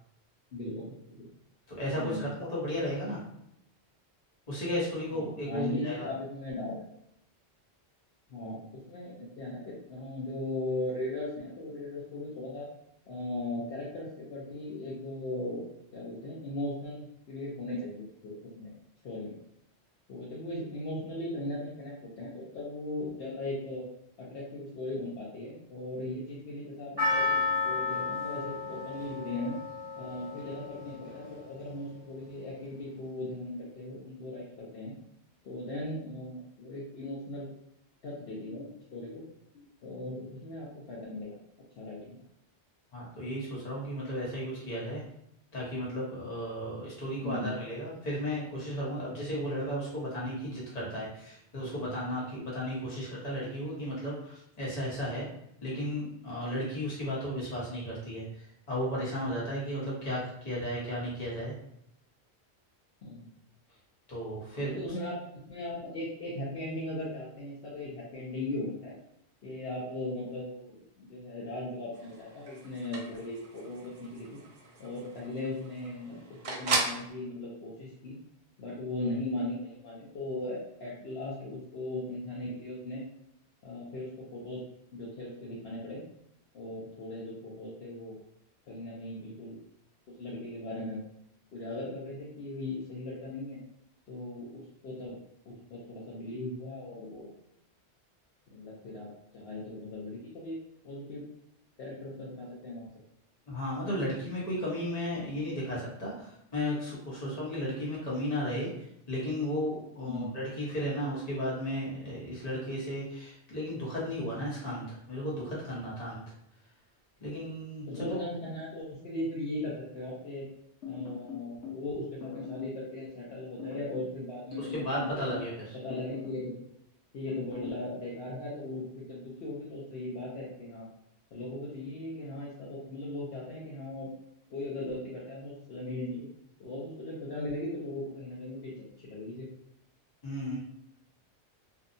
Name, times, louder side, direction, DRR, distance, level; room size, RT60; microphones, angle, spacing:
voice 1, 0.5-1.3 2.0-2.3 5.1-6.8 8.3-12.7 13.1-15.7 15.9-18.7 19.0-19.3 20.1-23.9 24.2-29.5 30.0-34.9 35.4-37.5 38.0-39.2 39.5-41.4 41.8-42.2 47.2-47.6 63.0-63.3 64.6-65.2 65.5-68.9 69.4-74.4 74.8-76.2 76.6-78.2 78.6-83.0 83.6-84.6 84.9-86.0 86.5-88.2 88.7-89.6 90.2-91.0 91.5-93.6 94.1-95.2 95.5-97.3 98.5-100.6 100.8-101.2 101.8-102.9 110.0-110.3 117.9-120.5 120.9-125.2 125.8-126.6 127.1-130.9 131.3-134.1 134.5-136.3 136.6-139.5, left 1 dB, 65° left, -6 dB, 0.9 m, -38 dB
voice 2, 1.8-3.2 4.5-6.1 42.9-45.0 45.5-55.3 55.6-61.5 64.1-64.7 103.5-116.2 117.2-118.2 124.6-125.5 140.2-140.6, equal, 40° left, -7 dB, 1.1 m, -34 dB
Percussion, 27.0-31.3 31.6-31.7, left 3 dB, 30° right, 1.2 m, -32 dB
sound 1, 71.9-77.1, right 3 dB, 65° right, 0.3 m, -37 dB
sound 2, 120.8-121.8 122.2-122.8 123.6-124.2 124.5-125.5 125.9-126.5 127.3-127.8, left 8 dB, 90° left, 1.0 m, -40 dB
2.7 x 2.2 x 2.5 m, 0.76 s
omnidirectional pair, 1.1 m